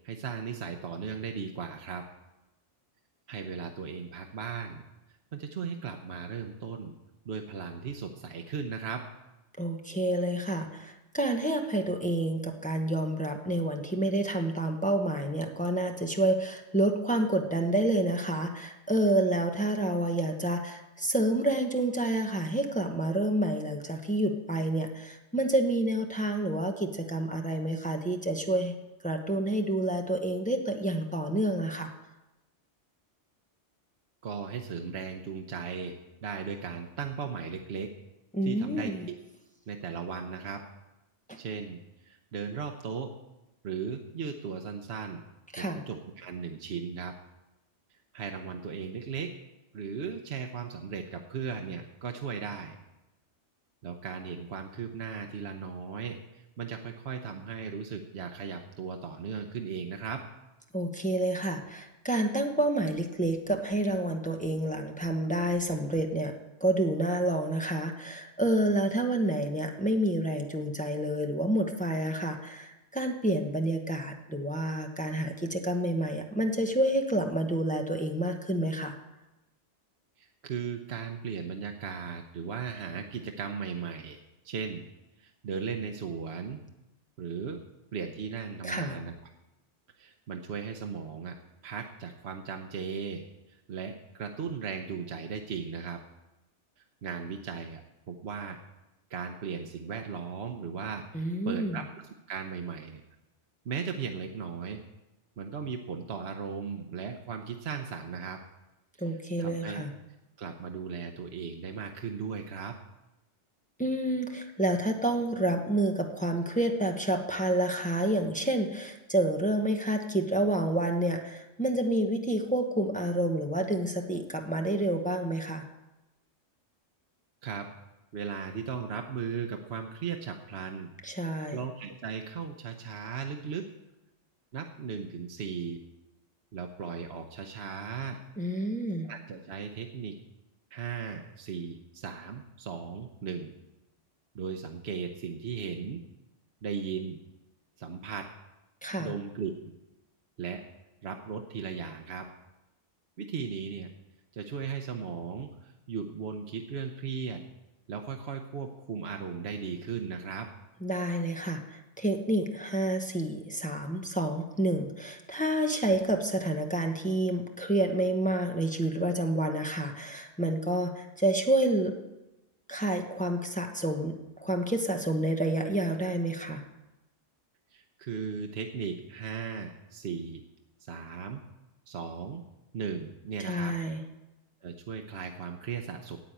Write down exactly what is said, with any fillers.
ให้สร้างนิสัยต่อเนื่องได้ดีกว่าครับให้เวลาตัวเองพักบ้างมันจะช่วยให้กลับมาเริ่มต้นด้วยพลังที่สดใสขึ้นนะครับ โอเคเลยค่ะการให้อภัยตัวเองกับการยอมรับในวันที่ไม่ได้ทำตามเป้าหมายเนี่ยก็น่าจะช่วยลดความกดดันได้เลยนะคะเออแล้วถ้าเราอะอยากจะเสริมแรงจูงใจอะค่ะให้กลับมาเริ่มใหม่หลังจากที่หยุดไปเนี่ยมันจะมีแนวทางหรือว่ากิจกรรมอะไรไหมคะที่จะช่วยกระตุ้นให้ดูแลตัวเองได้ต่ออย่างต่อเนื่องอะค่ะก็ให้เสริมแรงจูงใจได้ด้วยการตั้งเป้าหมายเล็กอืๆที่ทำได้จริงมในแต่ละวันนะครับ เช่นเดินรอบโต๊ะหรือยืดตัวสั้นๆหลัค่ะ งจบงานหนึ่งชิ้นครับให้รางวัลตัวเองเล็กๆหรือแชร์ความสำเร็จกับเพื่อนเนี่ยก็ช่วยได้แล้วการเห็นความคืบหน้าทีละน้อยมันจะค่อยๆทำให้รู้สึกอยากขยับตัวต่อเนื่องขึ้นเองนะครับ โอเคเลยค่ะ การตั้งเป้าหมายเล็กๆกับให้รางวัลตัวเองหลังทำได้สำเร็จเนี่ยก็ดูน่าลองนะคะเออแล้วถ้าวันไหนเนี่ยไม่มีแรงจูงใจเลยหรือว่าหมดไฟอะค่ะการเปลี่ยนบรรยากาศหรือว่าการหากิจกรรมใหม่ๆอะมันจะช่วยให้กลับมาดูแลตัวเองมากขึ้นไหมคะคือการเปลี่ยนบรรยากาศหรือว่าหากิจกรรมใหม่ๆ เช่นเดินเล่นในสวนหรือเปลี่ยนที่นั่งทำค่ะ งานนะครับมันช่วยให้สมองอ่ะพักจากความจำเจและกระตุ้นแรงจูงใจได้จริงนะครับงานวิจัยอ่ะพบว่าการเปลี่ยนสิ่งแวดล้อมหรือว่าอืเปิดม รับประสบการณ์ใหม่ๆเนี่ยแม้จะเพียงเล็กน้อยมันก็มีผลต่ออารมณ์และความคิดสร้างสรรค์นะครับ โอเคเลทำให้ยค่ะ กลับมาดูแลตัวเองได้มากขึ้นด้วยครับอืมแล้วถ้าต้องรับมือกับความเครียดแบบฉับพลันล่ะคะอย่างเช่นเจอเรื่องไม่คาดคิดระหว่างวันเนี่ยมันจะมีวิธีควบคุมอารมณ์หรือว่าดึงสติกลับมาได้เร็วบ้างไหมคะครับเวลาที่ต้องรับมือกับความเครียดฉับพลันใช่ลองหายใจเข้าช้าๆลึกๆนับหนึ่งถึงสี่แล้วปล่อยออกช้าอืมๆอาจจะใช้เทคนิคห้า สี่ สาม สอง หนึ่งโดยสังเกตสิ่งที่เห็นได้ยินสัมผัสค่ะดมกลิ่นและรับรสทีละอย่างครับ วิธีนี้เนี่ยจะช่วยให้สมองหยุดวนคิดเรื่องเครียดแล้วค่อยๆควบคุมอารมณ์ได้ดีขึ้นนะครับ ได้เลยค่ะเทคนิคห้า สี่ สาม สอง หนึ่งถ้าใช้กับสถานการณ์ที่เครียดไม่มากในชีวิตประจำวันน่ะค่ะมันก็จะช่วยลคลายความสะสมความเครียดสะสมในระยะยาวได้ไหมคะ คือเทคนิคห้า สี่ สาม สอง หนึ่งเนี่ยใช่นะครับจะช่วยคลายความเครียดสะสม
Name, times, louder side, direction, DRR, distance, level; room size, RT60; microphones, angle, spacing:
voice 1, 0.0-2.0 3.3-4.8 5.3-6.9 7.2-9.0 34.2-35.9 36.2-37.9 38.4-39.1 39.7-40.6 41.4-43.1 43.6-45.2 45.6-47.1 47.9-49.3 49.7-52.8 53.8-60.3 80.2-84.8 85.2-86.6 87.2-87.6 87.9-89.1 90.0-91.4 91.6-96.0 96.8-97.8 98.1-98.6 99.1-101.8 102.3-103.0 103.6-104.8 105.4-108.4 109.4-109.8 110.4-112.8 127.4-127.7 128.1-130.9 131.5-133.7 134.5-135.8 136.5-138.2 139.0-140.1 140.7-143.5 144.3-146.0 146.6-147.2 147.8-148.3 149.0-149.7 150.4-150.6 151.0-152.3 153.2-153.9 154.3-157.4 157.9-160.5 177.7-180.4 180.9-181.4 181.9-182.4 182.7-183.7 184.6-186.2, right 6 dB, 65° right, 4 dB, 1.1 m, -37 dB
voice 2, 9.6-28.8 29.0-31.9 38.3-39.1 41.3-41.4 45.5-45.8 60.7-66.3 66.6-79.0 88.6-89.0 101.1-101.8 109.0-109.9 113.8-125.7 131.0-131.6 138.4-139.1 148.8-149.1 160.8-171.9 172.7-176.6 183.4-184.0, right 1 dB, 5° left, 4 dB, 1.0 m, -29 dB
10.0 x 8.3 x 8.9 m, 0.99 s
omnidirectional pair, 1.2 m